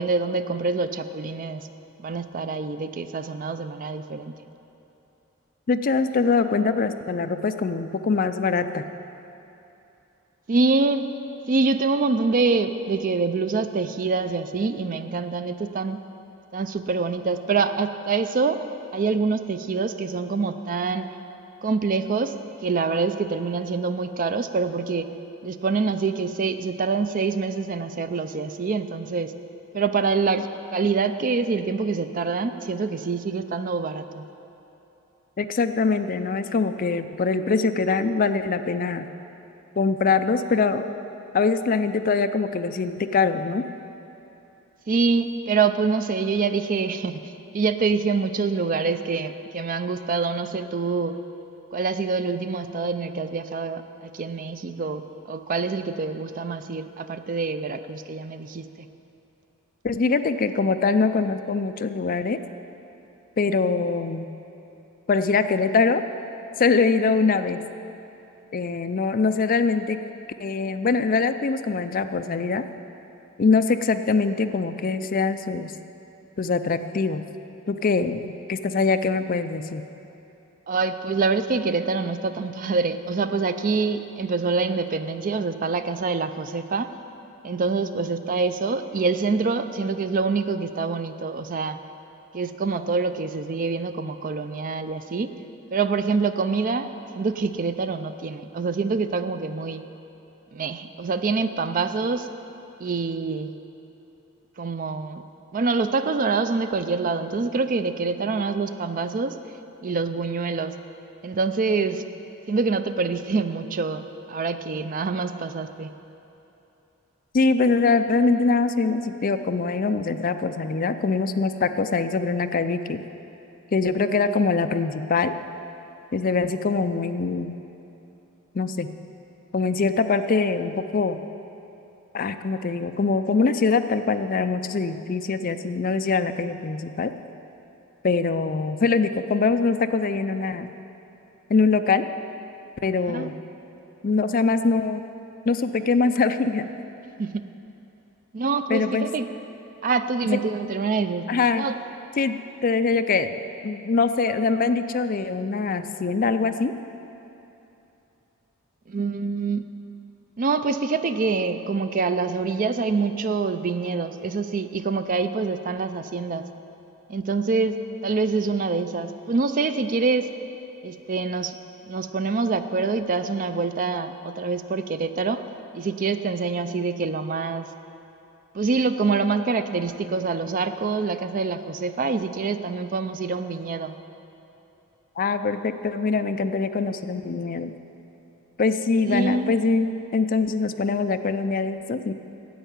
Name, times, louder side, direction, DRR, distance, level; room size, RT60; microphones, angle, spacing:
voice 1, 0.0-1.7 2.0-4.3 10.5-11.1 11.5-16.0 16.5-18.6 18.9-21.1 21.6-25.1 25.4-29.3 29.7-30.5 30.7-34.2 44.9-51.2 51.7-58.9 80.7-86.9 87.4-91.8 92.3-95.3 95.7-99.8 100.5-102.3 102.8-103.5 104.6-105.2 105.5-109.4 109.8-110.7 111.2-112.0 112.5-115.9 143.1-143.3 147.2-147.5 148.3-149.3 149.8-151.3 151.6-151.8 158.9-159.6 160.4-166.4 167.1-170.3 170.8-171.5 171.9-175.4 175.7-177.7 178.5-184.0 189.0-189.6, right 4 dB, 40° right, 10 dB, 0.4 m, -25 dB
voice 2, 5.7-8.9 35.4-39.1 39.8-40.9 41.3-43.6 59.8-62.4 63.4-64.3 65.1-66.0 66.6-67.6 68.5-70.0 70.4-72.6 73.4-75.7 76.4-77.3 77.7-79.8 117.3-123.0 123.7-125.4 126.1-127.6 128.5-128.9 129.5-131.2 132.1-137.1 138.0-140.7 141.5-142.1 142.8-143.3 144.0-145.0 145.4-146.7 148.7-149.1 150.3-150.4 151.3-151.7 152.2-156.7 185.2-187.7 188.6-192.1, left 4 dB, 40° left, 10 dB, 0.4 m, -23 dB
10.0 x 8.0 x 8.9 m, 2.9 s
head